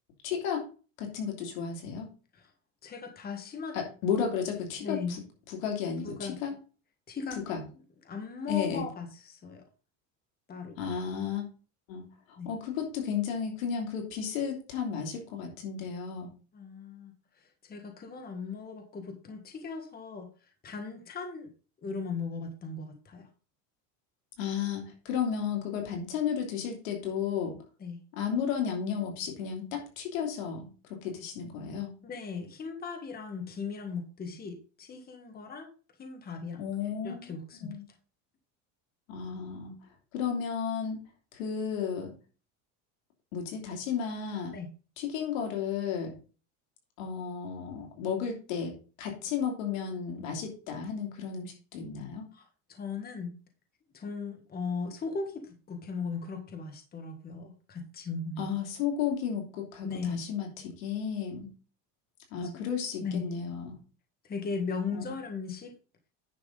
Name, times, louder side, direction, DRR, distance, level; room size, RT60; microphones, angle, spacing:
voice 1, 0.2-0.6 1.0-2.1 3.7-5.2 5.5-6.5 7.4-7.6 8.5-8.8 10.8-11.5 11.9-12.1 12.4-16.3 24.4-27.6 28.2-31.9 36.6-37.3 37.6-37.8 39.1-39.7 40.1-41.0 41.3-42.1 43.3-44.5 45.0-46.1 47.0-52.3 58.4-61.5 62.3-63.8 64.9-65.1, left 7 dB, 85° left, 3 dB, 3.0 m, -33 dB
voice 2, 2.8-3.7 4.8-5.2 6.0-6.4 7.1-7.4 8.0-9.6 10.5-10.8 12.4-12.5 16.5-20.3 20.6-21.5 21.8-23.3 27.8-28.0 32.0-35.7 36.0-36.6 37.0-37.8 44.5-44.7 52.3-52.4 52.7-53.3 53.9-58.5 59.8-60.2 62.5-62.6 63.0-63.3 64.2-65.7, left 4 dB, 25° left, 5 dB, 1.6 m, -38 dB
10.0 x 5.9 x 3.9 m, 0.36 s
cardioid pair, 140°, 39 cm